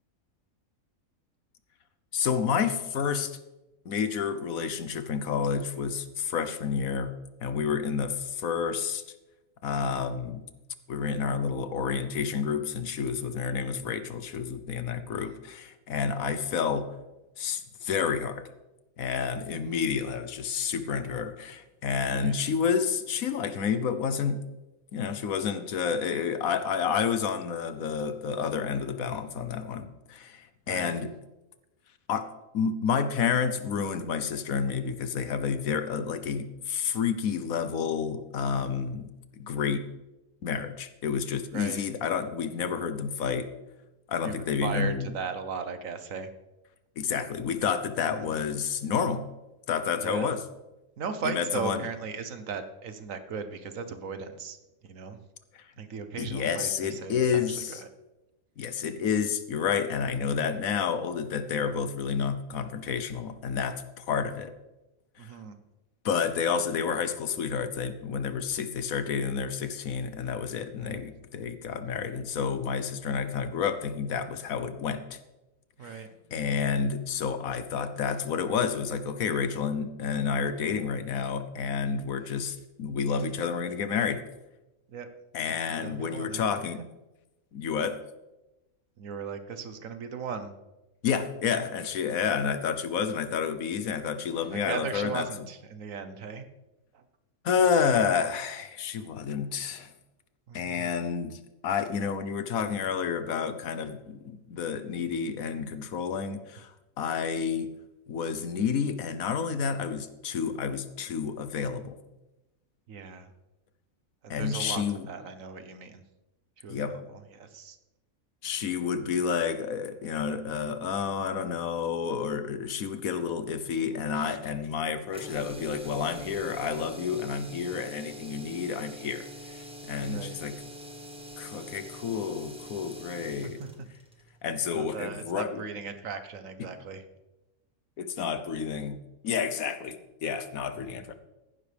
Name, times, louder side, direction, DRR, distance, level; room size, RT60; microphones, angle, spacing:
voice 1, 2.1-3.4 3.8-7.1 7.4-9.0 9.6-10.4 10.9-16.9 17.4-18.4 19.0-24.4 24.9-31.1 32.1-39.1 39.4-39.8 40.4-43.5 44.1-45.1 47.0-49.2 49.7-50.4 51.2-51.9 55.5-55.6 56.2-57.8 58.6-64.5 65.2-65.4 66.0-75.2 75.8-84.2 85.3-86.8 87.5-88.0 91.0-95.3 97.4-99.9 100.5-107.7 108.1-112.0 114.3-115.0 116.7-117.0 118.4-130.6 131.4-133.6 134.4-135.6 136.6-136.7 138.0-139.0 139.2-141.1, left 6 dB, 80° left, 10 dB, 1.3 m, -30 dB
voice 2, 41.5-41.8 44.2-46.3 48.0-48.4 50.0-50.3 51.0-54.6 54.8-55.2 55.8-57.9 65.2-65.6 70.8-71.0 75.8-76.1 82.1-82.3 84.9-85.1 85.5-86.5 89.0-90.5 94.5-96.5 96.9-97.0 100.5-100.9 112.9-113.3 114.2-116.0 116.6-117.8 130.0-130.4 133.4-133.7 134.7-137.0 140.8-141.0, right 5 dB, 70° right, 9 dB, 1.4 m, -37 dB
sound 1, 125.1-135.2, equal, 5° right, 1.3 m, -44 dB
15.0 x 11.0 x 3.4 m, 1.0 s
omnidirectional pair, 1.5 m